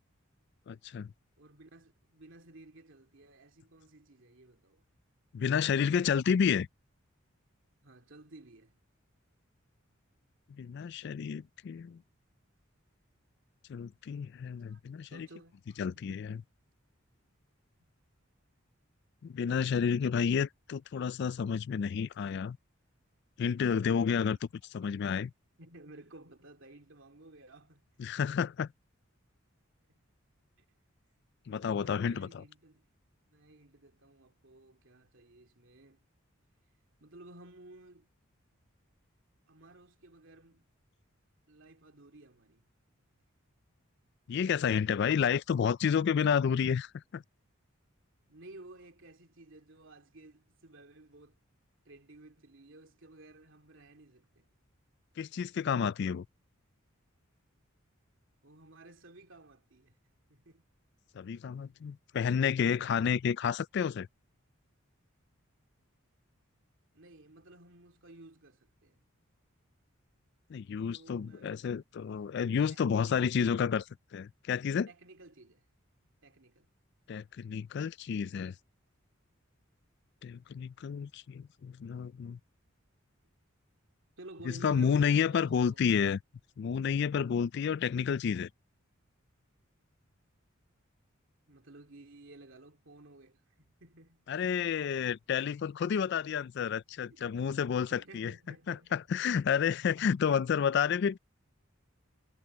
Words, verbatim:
अच्छा। और बिना बिना शरीर के चलती है, ऐसी कौन सी चीज है ये बताओ। बिना शरीर के चलती भी है? हाँ चलती भी है। बिना शरीर के चलती है? बिना शरीर सोचो। की कौन सी चलती है यार? बिना शरीर के भाई, ये तो थोड़ा सा समझ में नहीं आया। हिंट दोगे अगर तो कुछ समझ में आए। मेरे को पता था हिंट मांगोगे आप। बताओ बताओ, हिंट बताओ। हिंट, मैं हिंट देता हूँ आपको। क्या चाहिए इसमें, मतलब हम, हमारा उसके बगैर लाइफ अधूरी है हमारी। ये कैसा हिंट है भाई? लाइफ तो बहुत चीजों के बिना अधूरी है। नहीं, वो एक ऐसी चीज है जो आज के समय में बहुत ट्रेंडिंग में चली है, उसके बगैर हम रह नहीं सकते। किस चीज के काम आती है वो? वो हमारे सभी काम आती है। सभी काम आती है? पहनने के, खाने के, खा सकते हैं उसे? नहीं, मतलब हम उसका यूज कर सकते हैं। नहीं, यूज तो तो मैं, ऐसे तो यूज तो टे, बहुत सारी चीजों का कर सकते हैं। क्या चीज है? टेक्निकल चीज है, टेक्निकल। टेक्निकल चीज है? टेक्निकल चीज मतलब चलो कोई जिसका नहीं, मैं मुंह नहीं है पर बताता हूँ। बोलती है। मुंह नहीं है पर बोलती है और टेक्निकल चीज है। मतलब कि ये लगा लो, फोन हो गया। अरे, टेलीफोन! खुद ही बता दिया आंसर। अच्छा अच्छा, मुंह से बोल सकती है। अरे, तो आंसर बता रहे भी।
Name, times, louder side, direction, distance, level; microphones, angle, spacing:
voice 1, 0.7-1.1 5.3-6.7 10.6-12.0 13.7-15.3 15.8-16.4 19.2-22.6 23.4-25.3 28.0-28.7 31.5-32.4 44.3-47.2 55.2-56.3 61.2-64.1 70.5-73.8 74.1-74.9 77.1-78.5 80.2-82.4 84.6-86.2 86.6-88.5 94.3-98.3 98.7-101.2, left 7 dB, 55° left, 0.3 m, -30 dB
voice 2, 1.4-4.8 7.8-8.8 14.7-16.5 17.8-17.9 25.6-27.9 29.9-30.1 31.5-32.8 33.3-36.0 37.0-38.1 39.5-40.7 41.5-42.7 44.4-45.0 48.3-51.4 51.8-54.5 58.4-60.0 60.3-60.7 66.9-69.0 70.9-71.7 72.7-73.6 74.9-75.6 76.2-76.7 84.2-85.9 91.5-94.2 97.1-97.4 97.7-99.1, right 2 dB, 65° right, 3.0 m, -55 dB
head